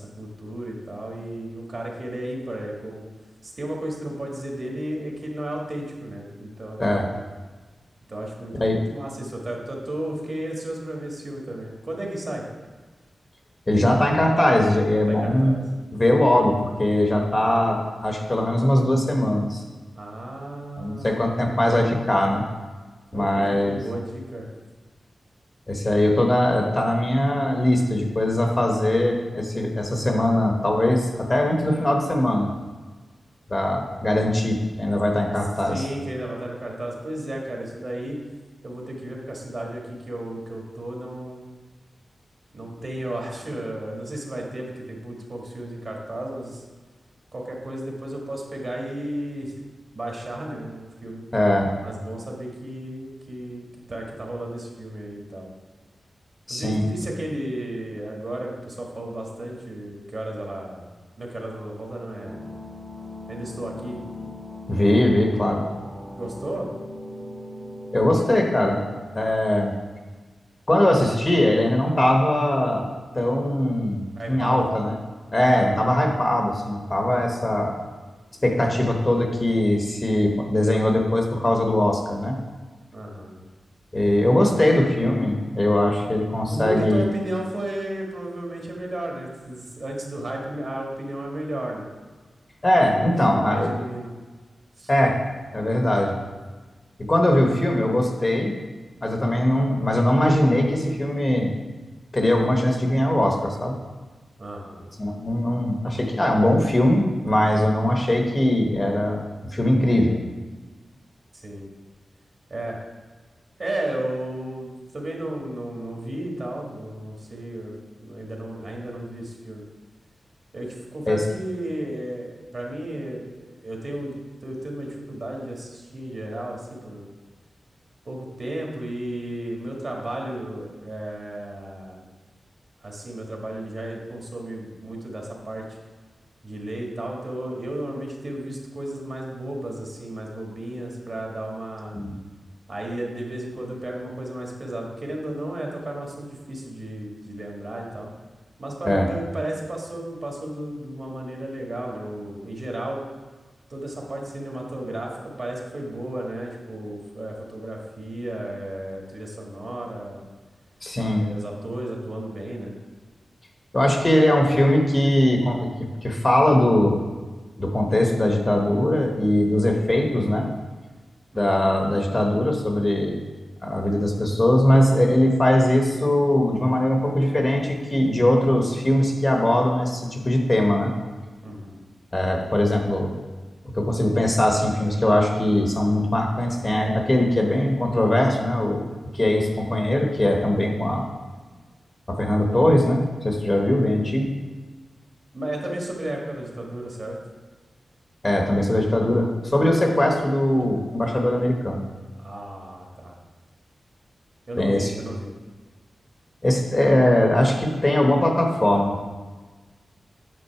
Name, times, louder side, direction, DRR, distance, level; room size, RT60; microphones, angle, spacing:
voice 1, 0.0-3.1 3.4-7.2 8.1-12.4 14.9-15.6 20.0-21.2 23.1-24.5 35.6-38.2 38.6-41.4 42.5-46.6 47.3-49.5 49.9-51.2 51.8-55.5 56.5-60.9 61.2-62.4 63.3-64.0 66.1-66.7 74.1-74.7 75.5-75.9 82.9-83.4 86.5-91.9 92.9-94.1 94.8-94.9 104.4-104.9 111.4-111.7 112.5-112.8 113.6-119.7 120.5-123.3 123.6-127.1 128.0-132.0 132.8-135.8 136.4-142.0 142.7-148.1 148.6-153.0 153.7-160.3 161.1-162.8 171.3-171.8 181.4-181.8 195.3-197.2 202.2-203.1 204.5-205.3, right 1 dB, 45° right, -1 dB, 1.6 m, -33 dB
voice 2, 13.7-15.5 16.0-19.6 20.8-22.4 23.1-23.8 25.7-32.5 33.5-35.8 51.3-51.7 56.5-56.8 64.7-65.7 67.9-69.7 70.7-72.9 73.1-74.0 74.3-74.9 75.3-77.7 78.4-82.4 83.9-87.1 92.6-93.7 94.9-95.2 95.5-96.1 97.1-98.5 99.0-101.5 102.1-103.8 105.0-109.2 109.5-110.2 121.1-121.2 141.9-142.1 148.8-149.1 160.8-161.2 163.7-165.7 166.0-167.0 167.6-170.5 171.3-173.2 173.6-180.9 182.1-183.1 183.7-188.8 189.1-191.1 192.1-194.3 198.2-201.8 204.6-204.9 206.4-209.0, left 1 dB, 25° left, 2 dB, 1.0 m, -21 dB
sound 1, 62.2-68.8, left 1 dB, 10° right, 0.9 m, -38 dB
8.5 x 3.8 x 5.7 m, 1.3 s
wide cardioid pair, 125°, 0 cm